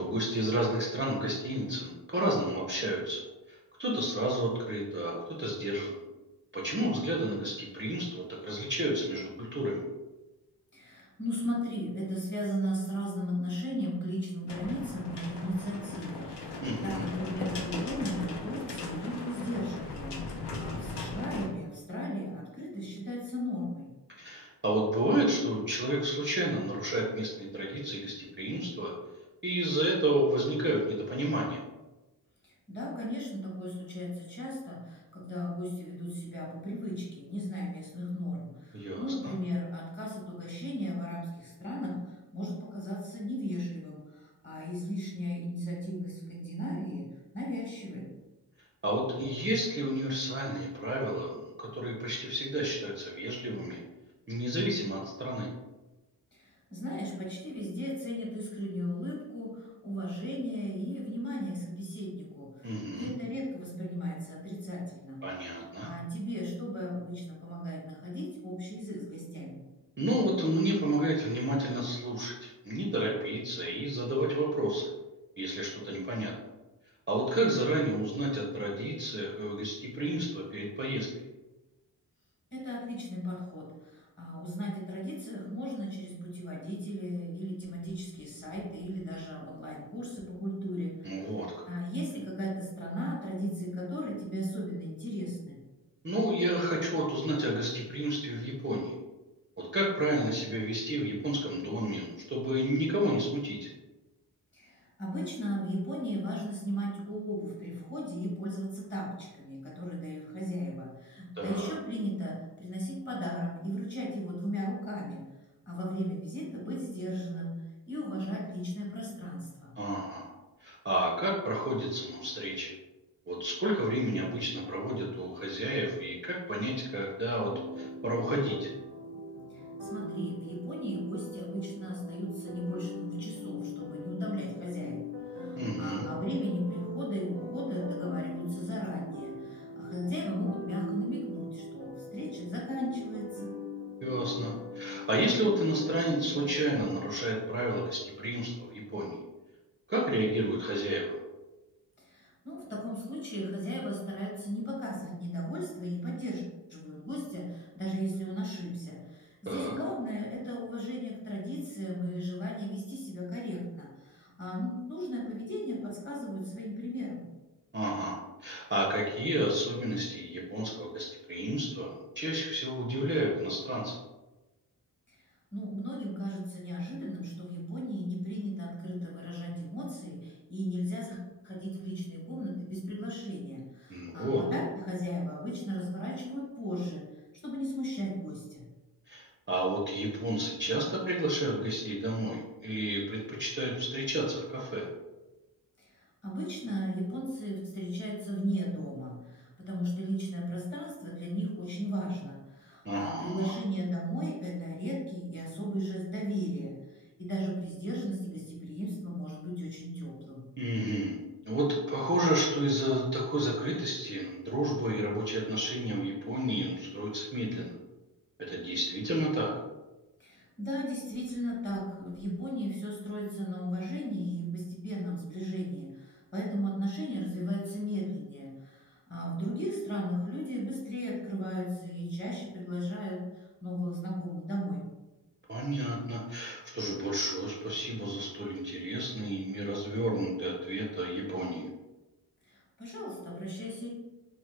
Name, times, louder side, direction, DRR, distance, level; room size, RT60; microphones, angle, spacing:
voice 1, 0.0-3.2 3.5-6.0 6.5-9.8 16.6-17.0 24.2-28.9 29.4-31.6 38.7-39.0 48.8-51.5 51.7-53.8 54.3-55.5 62.6-63.1 65.2-65.9 70.0-74.9 75.4-76.3 77.1-81.1 91.0-91.5 96.0-98.9 99.7-103.7 111.4-111.7 119.8-120.3 120.6-122.7 123.3-127.5 127.8-128.7 135.6-136.1 144.0-149.2 149.9-151.2 159.5-159.7 167.7-174.0 183.9-184.4 189.1-194.9 202.8-203.5 210.6-211.2 211.4-217.7 218.5-219.5 235.5-241.7, right 1 dB, 30° right, -3 dB, 0.4 m, -31 dB
voice 2, 10.7-23.9 32.4-47.1 47.3-48.0 56.3-62.7 62.9-65.2 65.8-69.6 82.5-91.3 91.7-95.6 104.5-115.2 115.7-117.5 117.9-119.7 129.5-135.0 135.3-143.5 152.1-156.4 156.7-167.2 175.5-181.2 181.4-187.0 187.4-188.6 196.2-210.4 220.2-233.2 233.6-234.8 242.5-243.9, equal, 30° left, -4 dB, 1.0 m, -36 dB
sound 1, 14.5-21.5, left 3 dB, 80° left, 0.6 m, -38 dB
sound 2, 127.5-146.8, left 1 dB, 90° right, 0.7 m, -41 dB
2.9 x 2.1 x 3.2 m, 1.1 s
wide cardioid pair, 140°, 40 cm